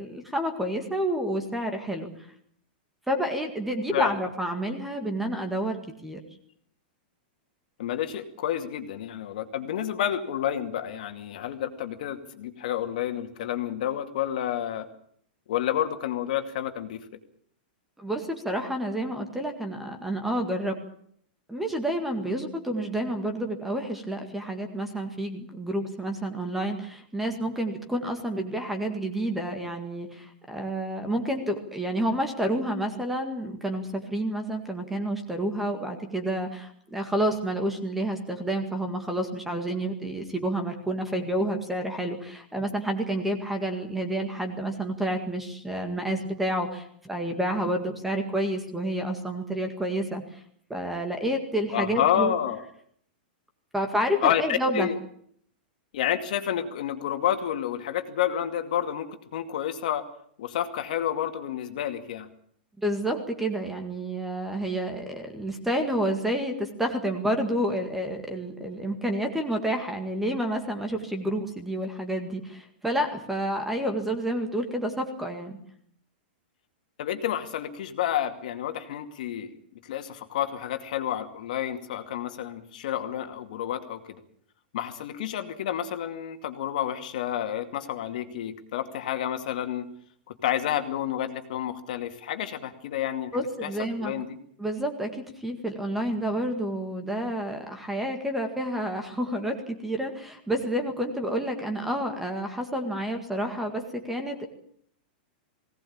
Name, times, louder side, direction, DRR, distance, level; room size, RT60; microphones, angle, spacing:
voice 1, 0.0-2.1 3.1-6.2 18.0-20.8 21.5-50.4 50.7-52.3 53.7-54.9 62.8-75.6 93.3-94.1 94.6-104.5, right 1 dB, 5° right, 5 dB, 1.9 m, -29 dB
voice 2, 7.8-14.9 15.5-17.0 51.7-52.6 54.2-54.9 55.9-60.1 60.4-62.3 77.0-79.5 79.8-84.0 84.7-89.9 90.3-93.7 94.0-94.4, left 10 dB, 55° left, 7 dB, 2.4 m, -29 dB
20.0 x 18.0 x 8.7 m, 0.63 s
supercardioid pair, 180°, 5 cm